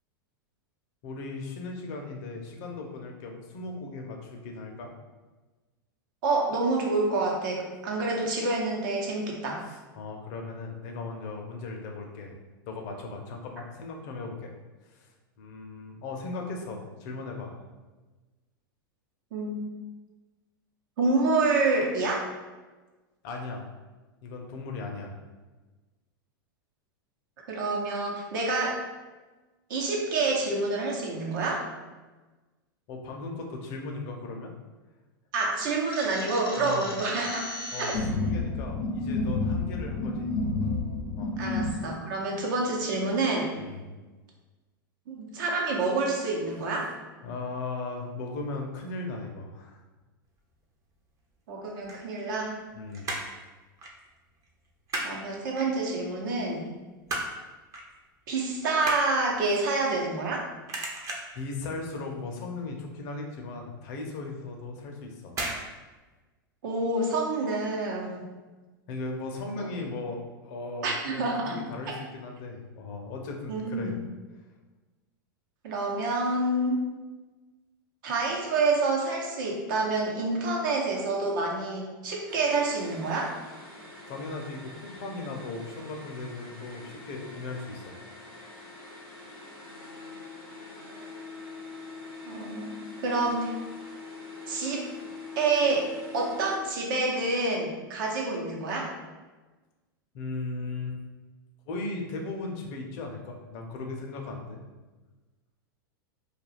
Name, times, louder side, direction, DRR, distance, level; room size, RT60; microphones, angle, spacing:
voice 1, 1.0-4.9 9.6-12.4 12.7-14.5 14.9-15.1 15.4-17.6 23.2-23.7 24.2-25.2 32.9-34.5 36.6-36.9 37.7-40.3 41.2-41.4 43.6-43.9 47.2-49.8 52.7-53.1 61.3-65.4 68.9-74.0 84.1-88.0 100.1-101.0 101.7-104.6, left 3 dB, 55° left, 2 dB, 0.6 m, -37 dB
voice 2, 6.2-9.6 19.3-19.6 21.0-22.3 27.4-28.8 29.7-31.7 35.3-37.4 37.8-37.9 41.4-43.5 45.1-46.9 51.5-52.6 55.0-56.7 58.3-60.4 66.6-68.2 69.5-69.7 70.8-71.6 73.5-73.9 75.6-76.8 78.0-83.4 92.2-92.7 93.0-93.5 94.5-94.9 95.4-98.9, right 3 dB, 65° right, -1 dB, 0.8 m, -28 dB
sound 1, 35.9-41.7, left 3 dB, 90° left, 0.7 m, -31 dB
sound 2, 51.6-52.7 52.9-53.4 53.8-54.0 54.3-55.1 55.5-56.1 56.6-57.4 57.7-57.9 58.3-60.4 60.7-61.4 61.9-62.2 62.4-62.5 62.9-63.0 63.5-63.6 64.4-64.7 65.3-65.6 65.9-66.0, right 2 dB, 25° right, 0.6 m, -34 dB
sound 3, 82.3-96.6, left 3 dB, 90° right, 1.0 m, -44 dB
2.3 x 2.2 x 3.3 m, 1.2 s
hypercardioid pair, 105°, 12 cm